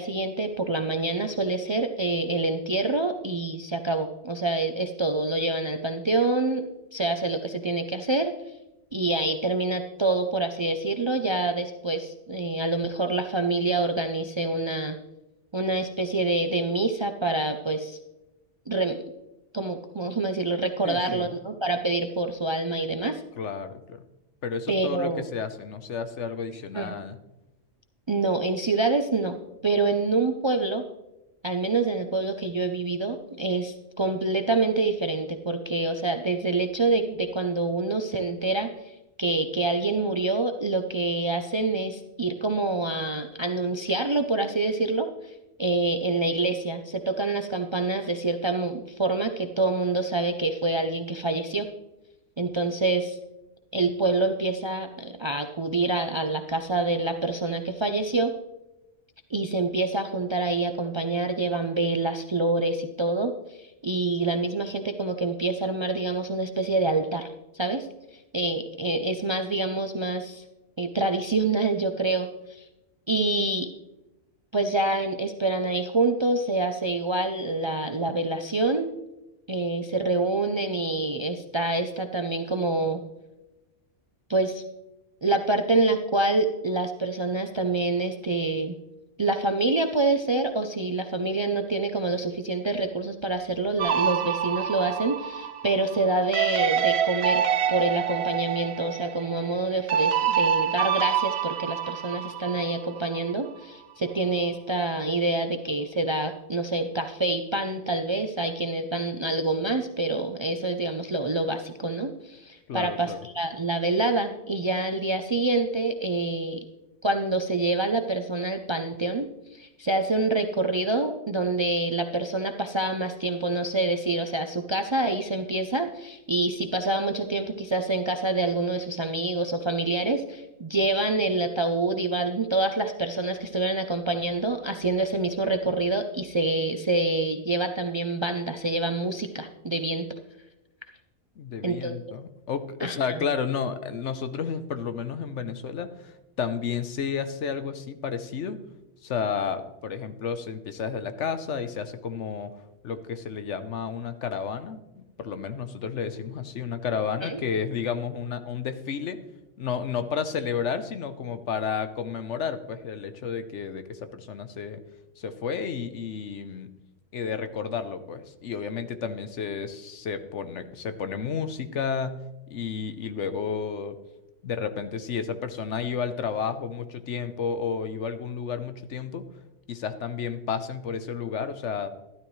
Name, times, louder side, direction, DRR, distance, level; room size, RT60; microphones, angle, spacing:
voice 1, 0.0-8.3 8.9-14.9 15.5-18.0 18.7-19.0 19.5-23.2 24.7-25.3 26.7-27.0 28.1-29.4 29.6-30.8 31.4-38.7 39.2-45.1 45.6-51.7 52.4-53.2 53.7-58.3 59.3-63.3 63.6-67.9 68.3-70.4 70.8-72.6 73.1-73.7 74.5-78.9 79.5-83.0 84.3-84.6 85.2-88.8 89.2-116.6 117.0-119.3 119.5-140.1 141.6-142.0 142.8-143.2 157.2-157.4, right 2 dB, 35° right, 7 dB, 0.4 m, -26 dB
voice 2, 20.8-21.3 23.4-24.0 24.4-27.2 112.7-113.2 141.4-148.6 149.0-152.5 152.8-159.2 159.6-164.8 165.2-166.7 167.1-172.1 172.5-174.0 174.4-179.3 179.7-181.9, left 6 dB, 75° left, 11 dB, 1.1 m, -31 dB
sound 1, 93.8-103.2, right 8 dB, 65° right, 0.8 m, -27 dB
12.5 x 12.0 x 3.2 m, 0.96 s
omnidirectional pair, 1.3 m